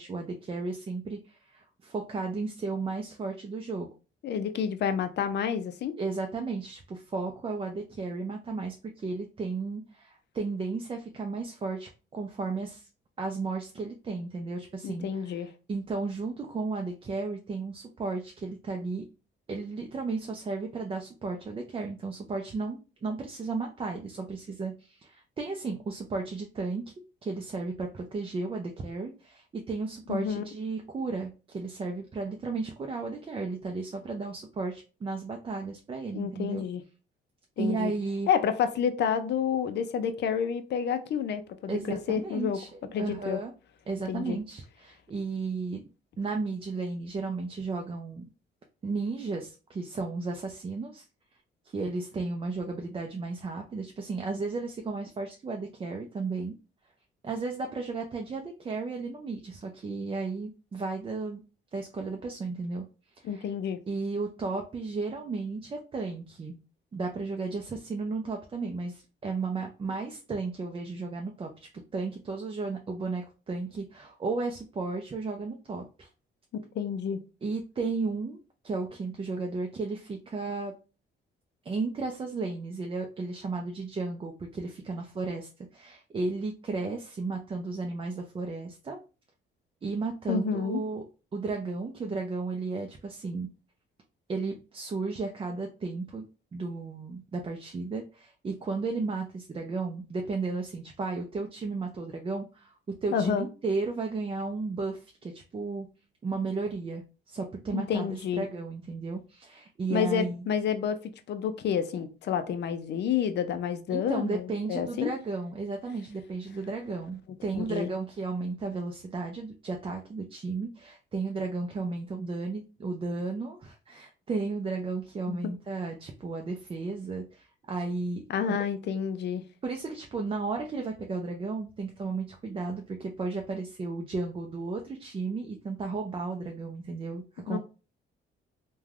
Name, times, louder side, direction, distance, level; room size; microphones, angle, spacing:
voice 1, 0.0-3.9 6.0-12.9 13.2-19.0 19.5-26.8 27.2-36.6 37.6-38.3 41.7-43.5 43.9-45.8 46.2-48.2 48.8-51.1 51.7-56.5 57.2-61.4 61.7-62.9 63.1-63.5 63.9-66.6 66.9-71.5 71.9-76.1 77.4-78.4 78.6-80.7 81.6-89.0 89.8-93.5 94.3-96.2 96.5-102.7 103.0-105.9 106.2-110.5 113.9-128.2 128.5-128.6 129.6-137.6, right 3 dB, 25° right, 0.4 m, -34 dB
voice 2, 4.2-6.0 14.8-15.5 30.1-30.4 36.1-36.8 37.6-37.9 38.3-42.6 42.9-43.4 44.1-44.4 63.2-63.8 76.7-77.2 90.3-90.8 103.1-103.5 107.7-108.4 109.9-111.0 111.3-115.1 117.5-117.9 125.3-125.5 128.3-129.5 137.5-137.6, left 8 dB, 60° left, 0.5 m, -29 dB
3.2 x 2.2 x 2.4 m
cardioid pair, 90°, 20 cm